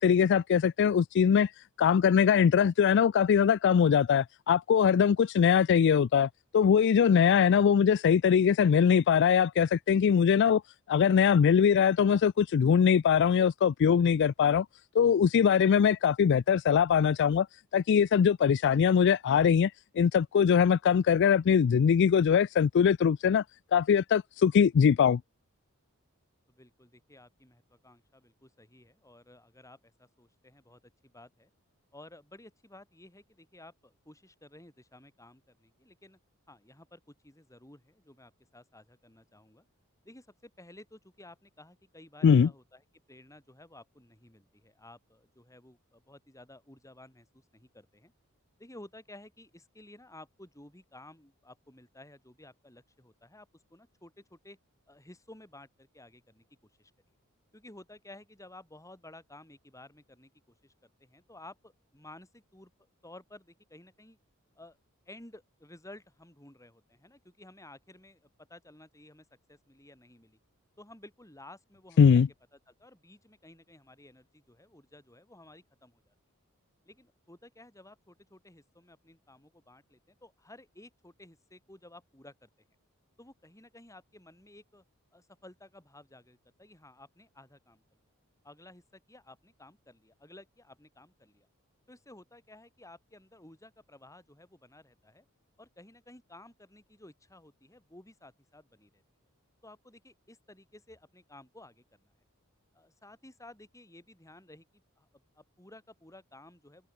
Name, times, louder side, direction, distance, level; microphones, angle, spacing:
voice 1, 0.0-1.5 1.8-10.6 10.9-14.7 15.0-17.5 17.7-23.4 23.7-25.2 42.2-42.5 72.0-72.3, left 7 dB, 55° left, 0.3 m, -22 dB
voice 2, 26.5-31.5 31.9-36.2 36.5-39.7 40.0-48.1 48.6-54.6 54.9-56.4 56.8-56.9 57.5-62.7 63.0-64.2 64.6-64.8 65.1-70.4 70.8-72.2 72.7-76.1 76.9-82.5 83.2-84.8 85.1-88.0 88.4-91.5 91.9-95.2 95.6-99.0 99.6-102.1 102.7-105.1 105.4-106.9, left 1 dB, 15° left, 7.7 m, -54 dB
head